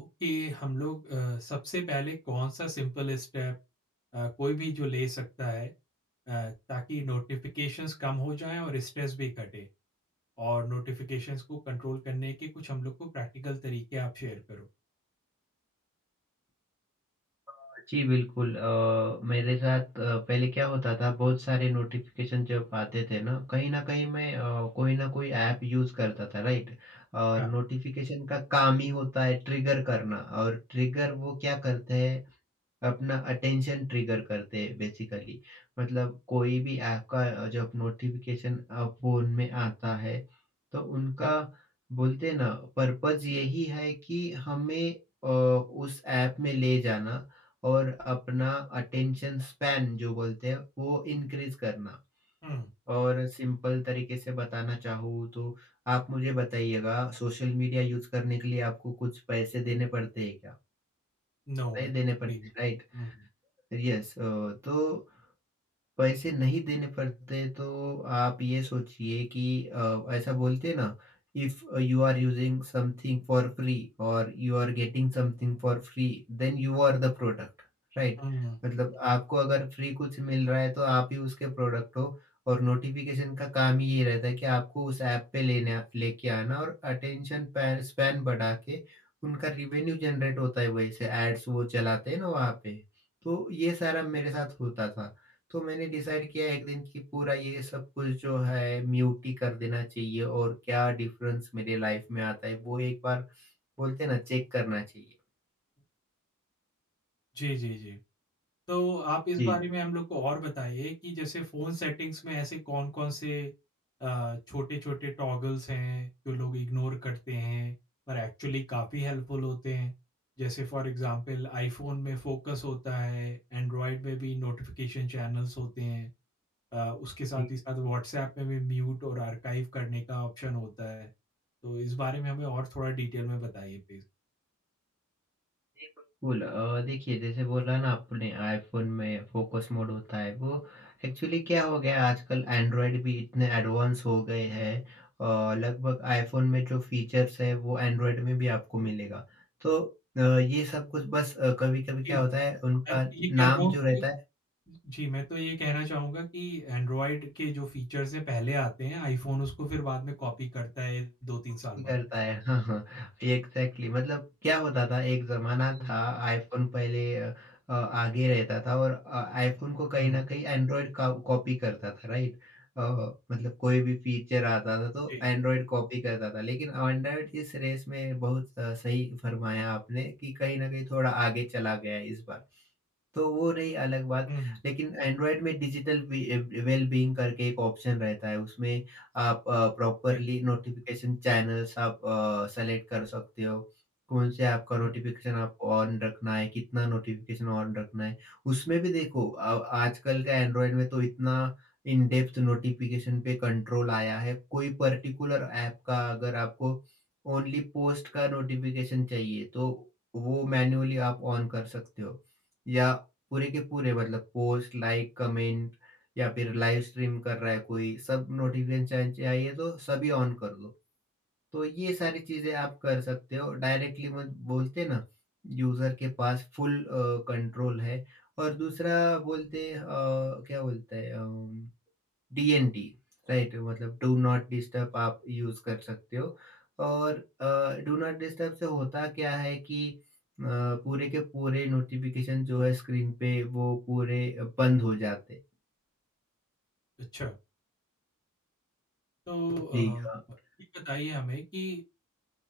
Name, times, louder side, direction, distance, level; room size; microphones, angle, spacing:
voice 1, 0.0-3.5 4.1-5.7 6.3-9.7 10.4-14.7 27.3-27.5 52.4-52.7 61.5-61.9 62.3-62.5 62.9-63.1 78.2-78.6 107.3-108.0 108.7-113.5 114.0-117.7 118.1-119.9 120.4-126.1 126.7-131.1 131.6-134.0 152.0-152.2 152.9-154.0 154.7-161.9 165.8-166.0 170.0-170.3 175.1-175.3 184.3-184.6 194.8-194.9 247.1-247.3 249.3-250.1 250.7-251.8, equal, 20° left, 1.8 m, -33 dB
voice 2, 17.6-32.2 32.8-40.2 40.7-41.5 41.9-45.0 45.2-47.2 47.6-52.0 52.9-60.5 61.7-63.1 63.7-65.0 66.0-70.9 71.3-77.5 78.0-78.2 78.6-82.1 82.5-89.0 89.2-92.8 93.2-95.1 95.5-96.8 97.1-103.2 103.8-105.0 109.4-109.6 127.4-127.5 135.8-135.9 136.2-149.2 149.6-149.9 150.1-154.1 161.7-182.4 183.1-193.6 194.1-201.5 201.8-206.7 207.2-209.8 210.1-212.1 212.7-213.0 213.3-215.7 216.2-220.7 221.5-225.0 225.4-228.0 228.4-231.7 232.3-232.9 233.3-239.9 240.4-245.4 249.7-250.2, left 1 dB, 10° right, 1.3 m, -30 dB
3.0 x 2.6 x 2.9 m
head